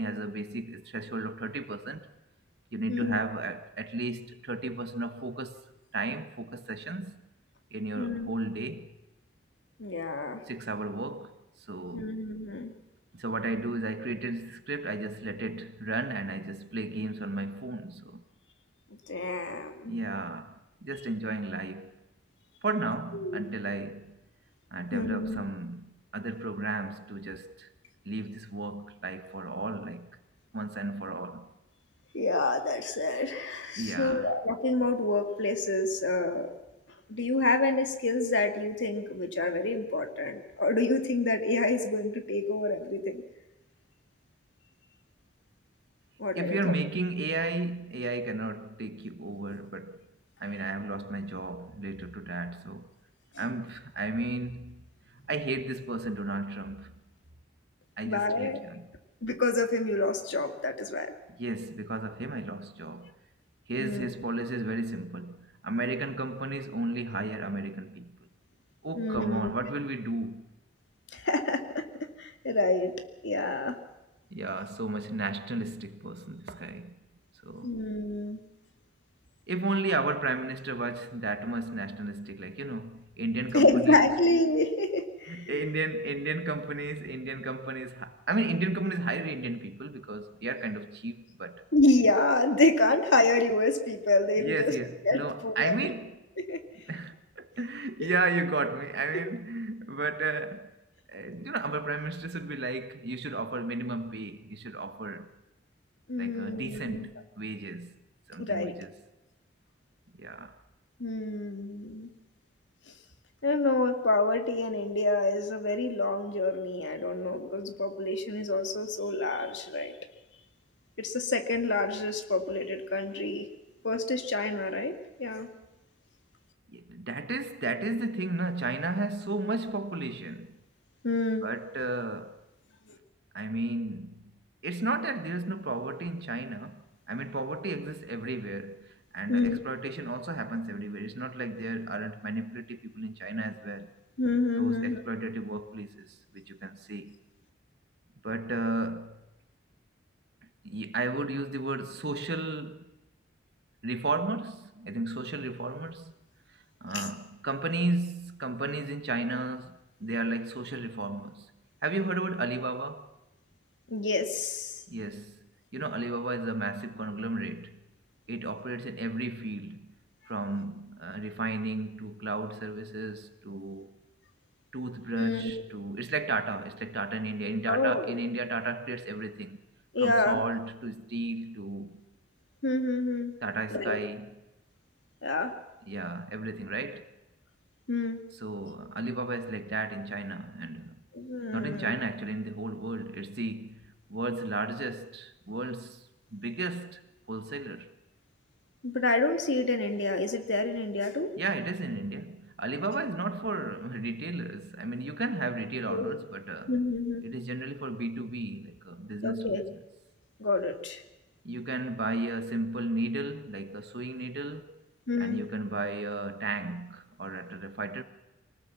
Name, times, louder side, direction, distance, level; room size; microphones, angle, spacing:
voice 1, 0.0-2.1 2.7-5.6 5.9-7.2 7.7-8.9 10.5-11.4 11.7-12.2 13.1-18.2 19.8-22.0 22.6-24.2 24.7-27.7 28.0-30.2 30.5-31.5 33.8-34.3 46.3-50.1 50.4-52.9 53.4-54.8 55.1-57.0 58.0-58.9 61.4-63.2 63.7-68.2 68.8-70.5 74.3-77.0 77.4-77.8 79.5-84.1 85.3-91.6 94.4-96.2 96.9-100.7 101.1-105.3 106.2-107.9 108.3-108.9 110.2-110.6 126.7-130.6 131.4-132.4 133.3-134.3 134.6-143.9 144.6-147.1 148.2-149.2 150.6-152.9 153.8-156.1 156.8-161.5 161.8-163.1 164.9-165.4 165.7-167.8 168.3-169.9 170.3-173.9 174.7-179.6 180.0-182.0 183.4-184.3 185.9-187.1 188.4-191.0 191.5-196.0 196.3-197.9 201.4-206.8 207.2-209.8 211.4-214.8 215.2-218.0, right 2 dB, 60° right, 1.3 m, -34 dB
voice 2, 2.9-3.2 8.0-8.3 9.8-10.4 11.9-12.7 19.1-19.9 23.1-23.4 24.9-25.4 32.1-36.5 37.1-43.2 46.2-46.8 53.3-53.4 58.0-58.6 59.2-61.1 63.8-64.1 68.9-69.5 71.1-71.8 72.2-73.0 73.2-73.8 77.6-78.4 83.5-85.6 91.7-94.7 95.0-95.7 96.4-96.6 98.0-98.1 106.1-107.1 108.4-108.7 111.0-112.1 113.4-119.9 121.0-123.5 123.8-125.5 131.0-131.4 139.3-139.6 144.2-145.0 156.9-157.0 163.9-164.7 175.1-175.5 177.7-178.2 179.9-180.4 182.6-183.3 183.7-184.0 185.2-185.5 187.9-188.2 191.1-192.0 198.8-201.4 205.9-206.1 206.7-207.2 209.2-209.6 210.4-211.0 215.1-215.4, left 2 dB, 85° left, 2.1 m, -28 dB
24.5 x 19.0 x 7.2 m
head